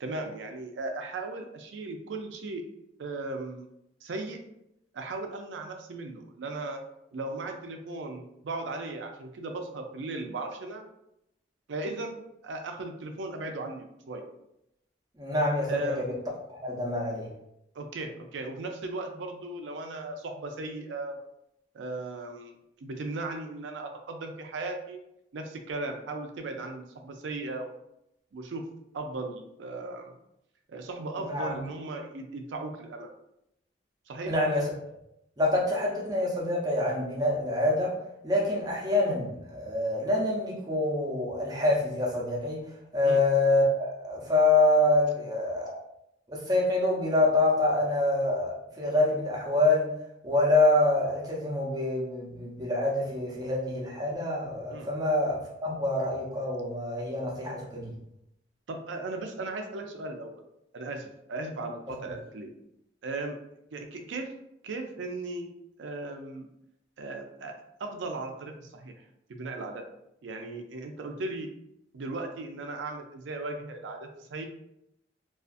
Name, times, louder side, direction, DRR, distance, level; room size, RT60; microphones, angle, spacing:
voice 1, 0.0-2.6 3.0-3.6 4.0-4.4 4.9-6.8 7.1-10.9 11.7-14.2 15.7-16.1 17.7-21.2 21.7-22.5 22.8-25.0 25.3-27.8 28.3-28.6 28.9-30.1 30.7-33.1 34.1-34.3 43.0-43.2 54.7-54.9 58.7-60.4 60.7-62.5 63.0-63.4 63.7-64.3 64.6-65.5 65.8-66.5 67.0-67.5 67.8-69.8 70.2-71.5 71.9-74.5, right 2 dB, 75° right, 4 dB, 0.4 m, -37 dB
voice 2, 15.2-16.1 16.5-17.3 31.2-31.6 34.3-34.7 35.4-38.0 38.2-45.8 46.3-49.9 50.2-58.0, left 2 dB, 20° right, -3 dB, 0.6 m, -26 dB
2.4 x 2.4 x 2.5 m, 0.81 s
head